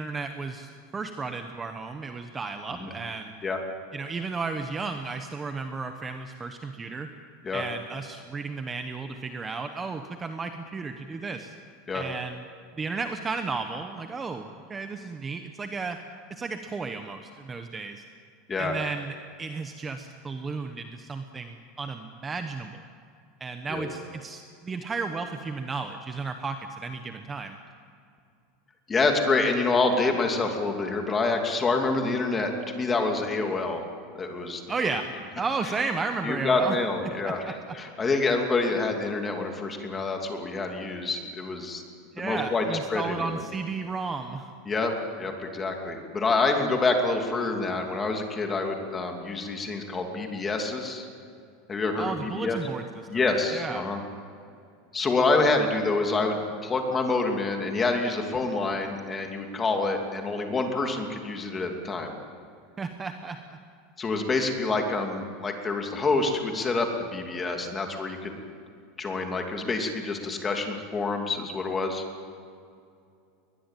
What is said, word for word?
internet was first brought into our home, it was dial-up, and Yeah. you know, even though I was young, I still remember our family's first computer Yeah. and us reading the manual to figure out, oh, click on my computer to do this. Yeah. And the internet was kind of novel, like, oh, okay, this is neat. It's like a, it's like a toy almost in those days. And Yeah. then it has just ballooned into something unimaginable. And now Yeah. it's it's the entire wealth of human knowledge is in our pockets at any given time. Yeah, it's great. And you know, I'll date myself a little bit here, but I actually so I remember the internet. To me, that was A O L. It was Oh yeah. Oh, same. I remember you got mail. Yeah. A O L. I think everybody that had the internet when it first came out, that's what we had to use. It was the most Yeah, widespread install it on anyway. C D ROM. Yep, yep, exactly. But I, I even go back a little further than that. When I was a kid, I would um, use these things called B B Ss. Have you ever heard Oh, of the bulletin B B S? board systems. Yes. Yeah. Uh-huh. So what I had to do though is I would plug my modem in, and you had to use a phone line, and you would call it, and only one person could use it at a time. So it was basically like um like there was the host who would set up the B B S, and that's where you could join. Like it was basically just discussion forums, is what it was.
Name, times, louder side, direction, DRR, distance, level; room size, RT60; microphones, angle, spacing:
voice 1, 0.0-3.4 3.9-7.1 7.5-11.5 11.9-12.4 12.7-16.0 16.3-18.0 18.6-22.8 23.4-27.6 34.7-36.8 37.2-37.7 42.1-44.5 52.0-53.1 53.5-53.8 62.8-63.6, right 4 dB, 15° right, 6 dB, 1.0 m, -33 dB
voice 2, 28.9-33.8 34.1-34.6 36.2-41.8 42.1-43.4 44.7-51.1 51.7-52.6 53.1-54.0 54.9-62.1 64.0-68.3 69.0-72.0, left 3 dB, 15° left, 3 dB, 2.7 m, -27 dB
21.0 x 21.0 x 9.2 m, 2.4 s
supercardioid pair, 165°, 0 cm